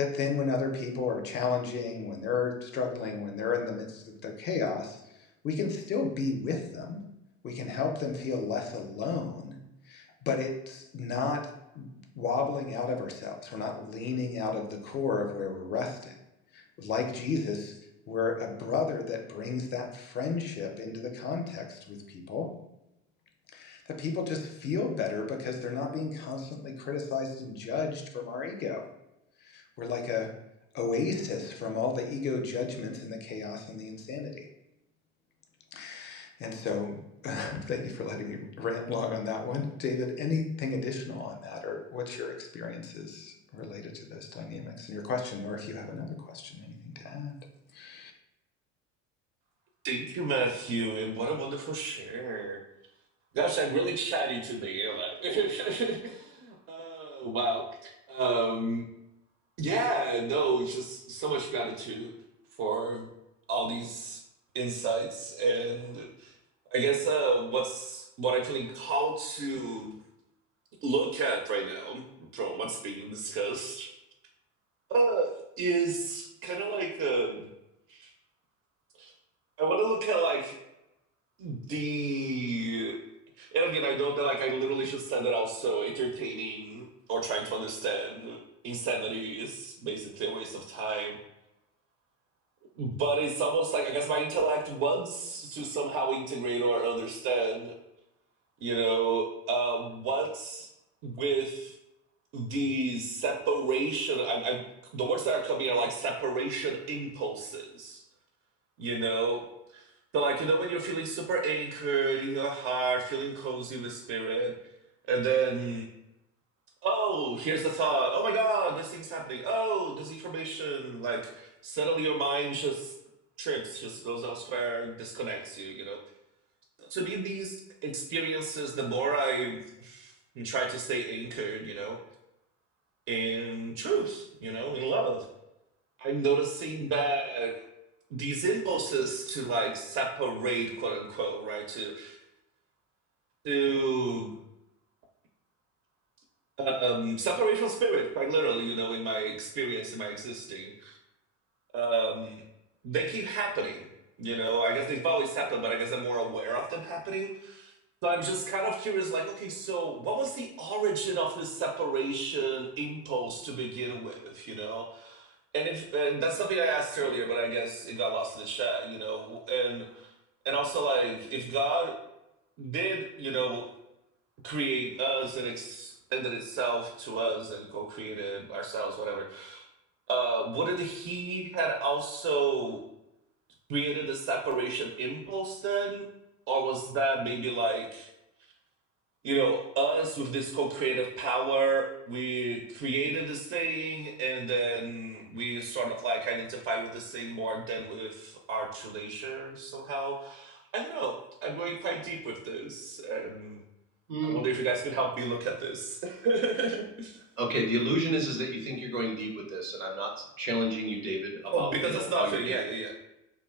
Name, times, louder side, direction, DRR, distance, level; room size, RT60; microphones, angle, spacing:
voice 1, 0.0-5.1 5.4-7.0 7.4-9.6 9.9-11.9 12.1-16.2 16.5-17.8 18.1-22.5 23.5-28.8 29.4-30.3 30.7-34.4 35.7-47.4 47.7-48.1, left 5 dB, 30° left, 3 dB, 0.4 m, -33 dB
voice 2, 49.8-52.6 53.3-58.8 59.6-62.1 62.6-63.1 63.5-64.2 64.5-66.3 66.7-69.9 70.8-72.0 72.3-73.9 74.9-75.3 75.6-77.5 77.9-78.1 79.0-79.1 79.6-80.5 81.4-83.0 83.4-91.2 92.8-97.8 98.6-100.7 101.0-101.8 102.3-104.6 104.9-108.0 108.8-109.4 109.7-109.9 110.1-114.5 115.1-115.9 116.8-122.9 123.4-126.0 126.8-132.0 133.1-135.3 136.0-137.6 138.1-142.2 143.4-144.3 146.6-151.0 151.7-152.4 152.8-153.9 154.2-157.7 158.0-170.1 170.4-172.0 172.6-173.7 174.4-179.7 180.1-182.8 183.7-186.1 186.5-188.1 189.2-203.6 204.2-207.2 211.5-213.0, right 3 dB, 40° right, 3 dB, 0.4 m, -30 dB
voice 3, 207.4-212.5, right 1 dB, 90° right, 2 dB, 0.6 m, -31 dB
2.6 x 2.2 x 2.2 m, 0.88 s
hypercardioid pair, 70°, 37 cm